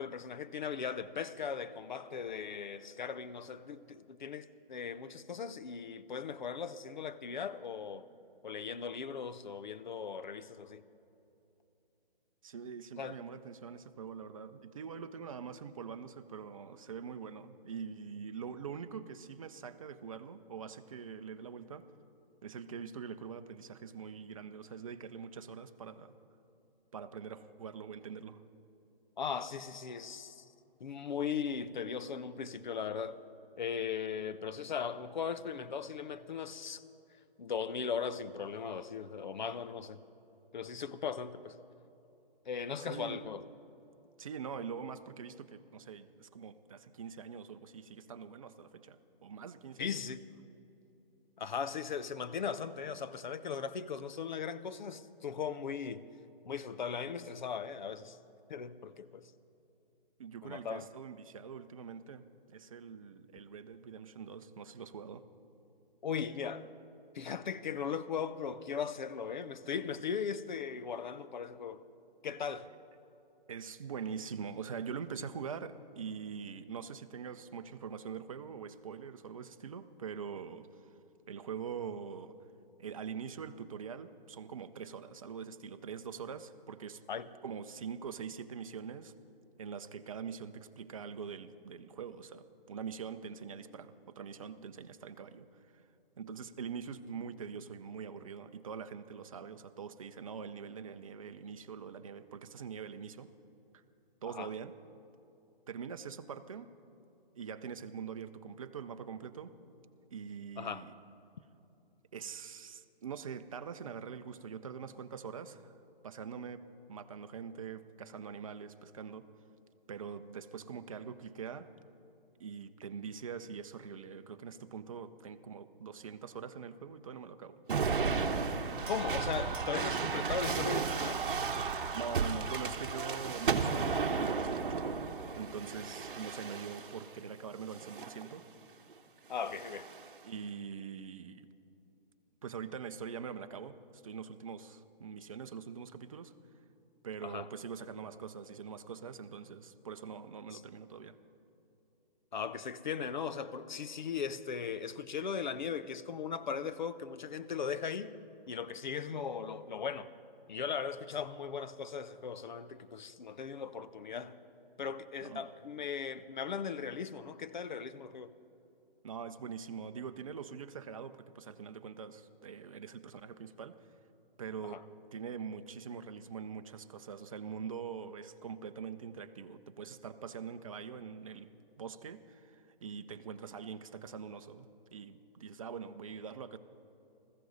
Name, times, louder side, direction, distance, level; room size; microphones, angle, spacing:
voice 1, 0.0-8.1 8.4-10.8 13.0-13.2 29.2-30.5 30.8-33.2 33.6-36.8 37.4-40.0 40.5-41.6 42.5-43.4 49.8-50.2 51.4-56.1 56.4-58.2 58.5-59.3 60.4-60.9 66.0-66.7 67.1-71.8 72.2-72.7 87.1-87.3 104.3-104.5 110.6-110.9 128.9-131.2 139.3-139.9 147.2-147.5 150.5-150.6 152.3-158.1 158.5-160.1 160.5-164.4 164.8-168.3 174.7-174.8, left 6 dB, 50° left, 0.7 m, -38 dB
voice 2, 12.4-21.8 22.4-26.1 26.9-28.4 42.8-43.2 44.2-50.0 60.2-65.2 73.5-80.9 81.3-82.4 82.8-87.0 87.4-89.1 89.6-95.7 96.2-103.3 103.7-103.8 104.2-104.7 105.7-106.7 107.4-109.5 110.1-110.9 112.1-115.7 116.0-119.3 119.9-121.7 122.4-127.6 131.9-134.9 135.4-138.4 140.2-141.5 142.4-146.3 147.0-151.2 165.2-165.5 169.0-173.9 174.4-174.8 175.1-181.5 181.8-184.6 184.9-186.6, right 6 dB, 35° right, 0.6 m, -44 dB
sound 1, 127.7-137.1 137.8-138.3 139.4-140.1, right 5 dB, 60° right, 1.0 m, -34 dB
20.0 x 15.0 x 4.0 m
figure-of-eight pair, 150°, 29 cm